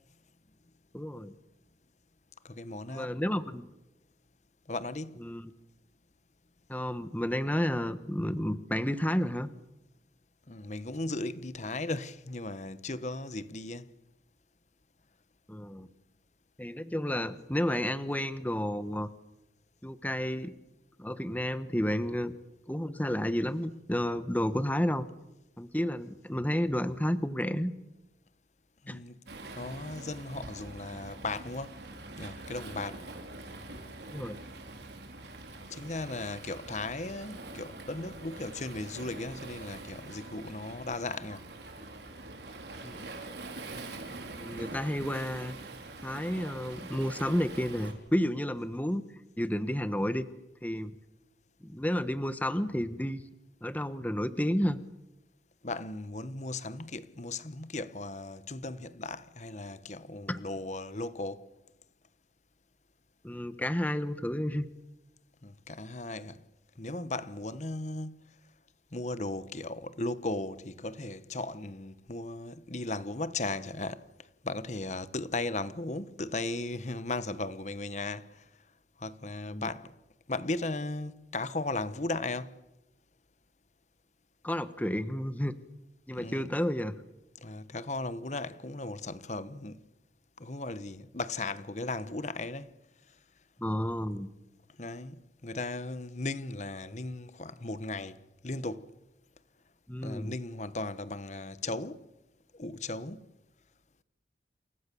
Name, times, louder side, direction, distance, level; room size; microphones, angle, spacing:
voice 1, 0.9-1.4 2.9-3.7 5.2-5.5 6.7-9.5 15.5-15.9 16.6-19.1 19.8-20.5 21.0-22.3 22.7-25.1 25.6-27.7 28.9-29.0 34.1-34.4 42.8-43.1 44.4-45.5 46.0-49.0 49.4-50.2 50.6-51.0 51.6-53.2 53.6-54.8 60.3-60.4 63.2-64.7 79.5-79.7 84.4-85.6 86.1-86.9 93.6-94.3 99.9-100.3, equal, 10° left, 1.1 m, -31 dB
voice 2, 2.4-3.1 4.7-5.3 10.5-13.9 28.8-29.2 29.6-31.8 32.2-33.0 35.7-41.5 55.6-61.5 65.4-66.4 66.8-68.3 68.9-74.1 74.4-78.5 79.0-80.0 80.3-82.5 86.2-86.5 87.4-89.8 90.4-92.7 94.8-98.9 100.0-102.0 102.5-103.3, left 2 dB, 40° left, 1.2 m, -37 dB
Waves surf, 29.3-47.9, right 2 dB, 70° right, 4.7 m, -44 dB
29.0 x 28.0 x 7.1 m
head